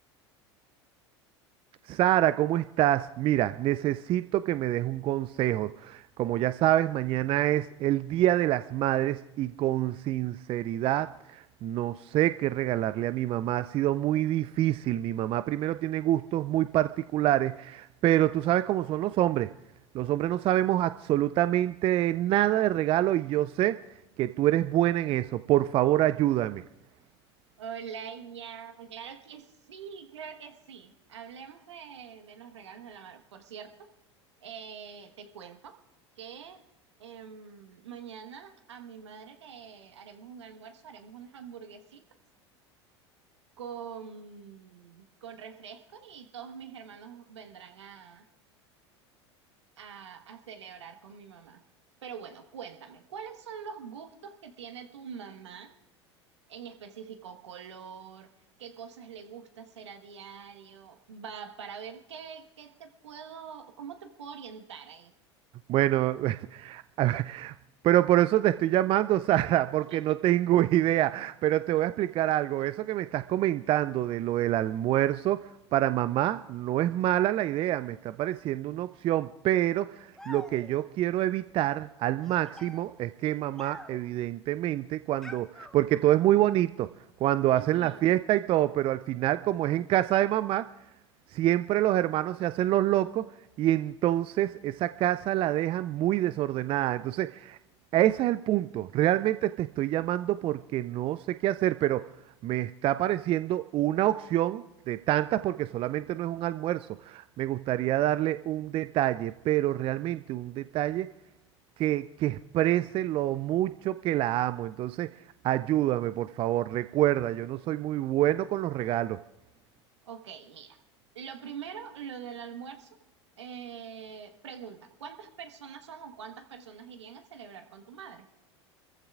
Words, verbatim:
Sara, ¿cómo estás? Mira, necesito que me des un consejo. Como ya sabes, mañana es el Día de las Madres y con sinceridad no sé qué regalarle a mi mamá. Ha sido muy difícil. Mi mamá primero tiene gustos muy particulares, pero tú sabes cómo son los hombres. Los hombres no sabemos absolutamente nada de regalo y yo sé que tú eres buena en eso. Por favor, ayúdame. Hola, ña. Claro que sí, claro que sí. Hablemos de, de los regalos de la madre. Por cierto, eh, te cuento que em, mañana a mi madre le haremos un almuerzo, haremos unas hamburguesitas con, con refresco y todos mis hermanos vendrán a, a, a celebrar con mi mamá. Pero bueno, cuéntame, ¿cuáles son los gustos que tiene tu mamá? En específico color, qué cosas le gusta hacer a diario, va para ver qué, qué te puedo, cómo te puedo orientar ahí. Bueno, pero por eso te estoy llamando, Sara, porque no tengo idea. Pero te voy a explicar algo. Eso que me estás comentando de lo del almuerzo para mamá no es mala la idea, me está pareciendo una opción, pero lo que yo quiero evitar al máximo es que mamá, evidentemente, cuando, porque todo es muy bonito, cuando hacen la fiesta y todo, pero al final, como es en casa de mamá, siempre los hermanos se hacen los locos y entonces esa casa la dejan muy desordenada. Entonces, ese es el punto. Realmente te estoy llamando porque no sé qué hacer, pero me está pareciendo una opción de tantas porque solamente no es un almuerzo. Me gustaría darle un detalle, pero realmente un detalle que, que exprese lo mucho que la amo. Entonces, ayúdame, por favor. Recuerda, yo no soy muy bueno con los regalos. Ok, mira. Lo primero, lo del almuerzo. Eh, pregunta, ¿cuántas personas son o cuántas personas irían a celebrar con tu madre?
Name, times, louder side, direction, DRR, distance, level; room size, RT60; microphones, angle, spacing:
voice 1, 1.9-19.5 19.9-23.8 24.2-26.6 65.7-67.5 67.8-86.9 87.2-90.7 91.3-93.3 93.6-97.6 97.9-102.1 102.4-111.1 111.8-115.1 115.4-119.2, right 14 dB, 40° right, 14 dB, 0.4 m, -26 dB
voice 2, 27.6-33.9 34.4-35.8 36.2-36.6 37.0-42.0 43.6-48.2 49.8-51.6 52.0-55.7 56.5-58.3 58.6-65.1 69.9-70.0 87.5-88.1 120.0-120.8 121.1-123.0 123.4-128.3, right 7 dB, 75° right, 6 dB, 1.4 m, -44 dB
sound 1, 80.2-81.0 82.2-84.2 85.2-86.3, left 1 dB, 5° left, 1.2 m, -47 dB
29.5 x 14.5 x 2.5 m, 0.94 s
figure-of-eight pair, 80°, 15 cm